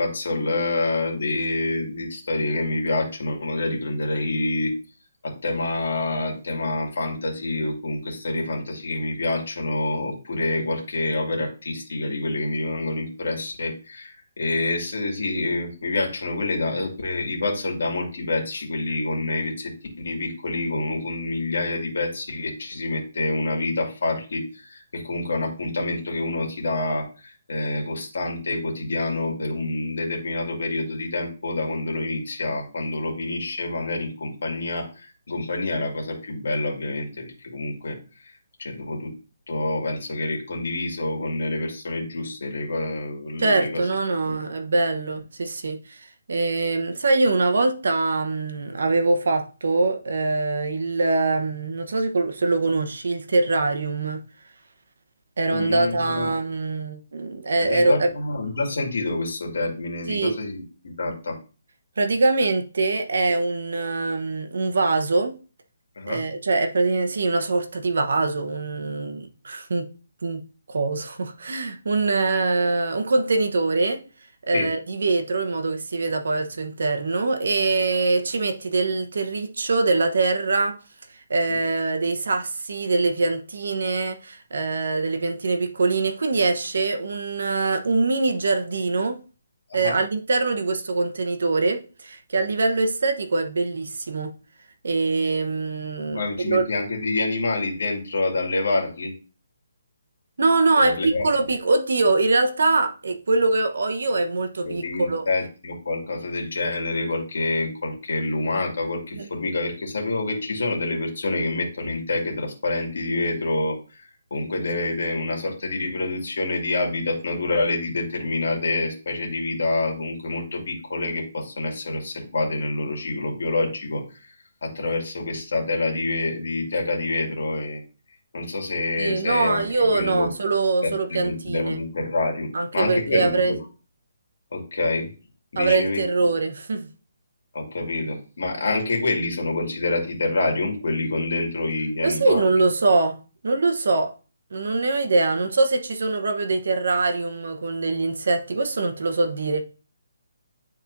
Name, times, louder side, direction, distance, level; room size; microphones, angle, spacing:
voice 1, 0.0-4.7 5.2-19.7 20.0-38.3 38.6-39.1 39.5-43.8 44.2-44.4 55.5-56.3 57.6-61.4 66.0-66.2 74.5-74.7 81.5-81.6 89.8-90.0 96.1-99.1 100.8-101.2 104.6-124.0 124.6-127.8 128.3-129.7 129.9-130.3 130.8-132.5 132.7-133.6 134.5-135.1 135.5-136.0 137.5-142.4, left 2 dB, 60° left, 2.3 m, -27 dB
voice 2, 43.4-54.2 55.4-58.1 60.1-60.3 62.0-65.3 66.1-69.9 70.2-70.4 70.7-74.0 74.4-80.8 81.3-89.2 89.7-94.3 94.8-96.6 100.4-105.3 109.1-109.3 129.0-131.8 132.5-133.5 135.6-136.9 142.0-143.2 143.4-144.1 144.5-149.6, right 3 dB, 65° right, 1.0 m, -23 dB
9.9 x 4.3 x 2.6 m
hypercardioid pair, 180°, 0 cm